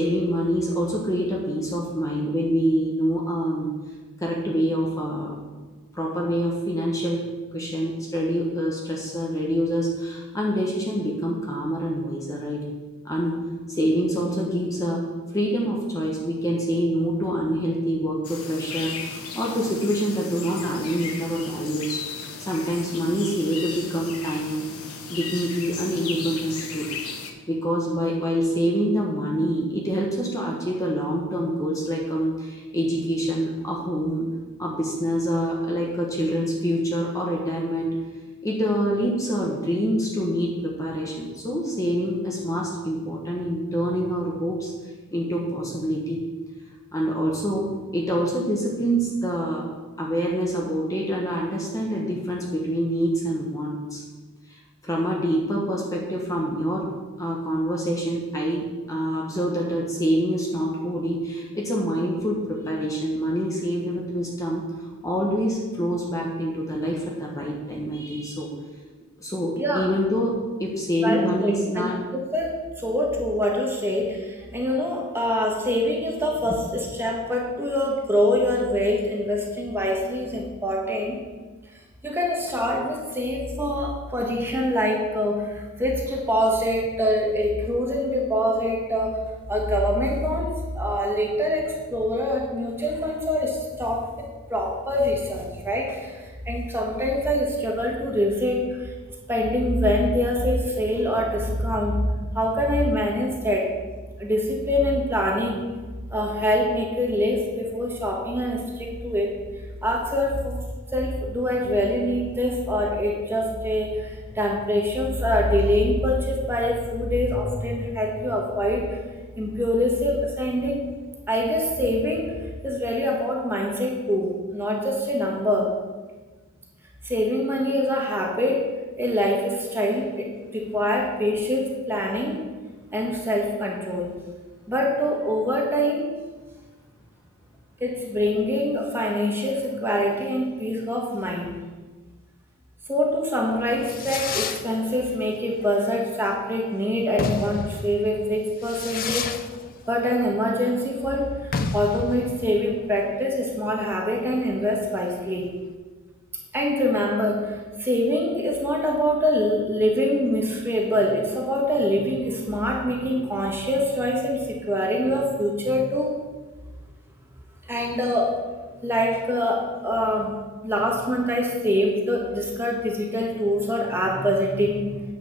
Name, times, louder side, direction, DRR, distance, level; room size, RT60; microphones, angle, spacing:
voice 1, 0.0-3.7 4.2-5.4 5.9-7.2 7.5-12.6 13.0-13.4 13.7-15.1 15.3-22.0 22.4-24.7 25.1-26.9 27.5-34.3 34.6-37.9 38.4-44.7 45.1-46.2 46.9-49.7 50.0-54.0 54.5-56.9 57.2-64.6 65.0-68.5 69.2-72.0 76.4-76.6, equal, 15° left, -2 dB, 1.3 m, -26 dB
sound 1, 18.2-27.3, left 5 dB, 75° left, 1.1 m, -36 dB
voice 2, 71.0-81.2 82.0-89.2 89.5-98.9 99.3-102.1 102.3-103.7 104.2-105.6 106.1-109.3 109.8-110.6 110.9-118.9 119.4-120.8 121.3-122.3 122.6-125.7 127.0-128.6 129.0-132.4 132.9-134.2 134.7-136.0 137.8-141.5 142.9-149.3 149.9-155.5 156.5-166.1 167.7-168.3 168.8-170.3 170.6-174.9, left 1 dB, 10° right, -1 dB, 1.5 m, -24 dB
Fireworks, 143.5-155.7, left 5 dB, 40° left, 0.5 m, -33 dB
9.4 x 5.3 x 7.1 m, 1.3 s
head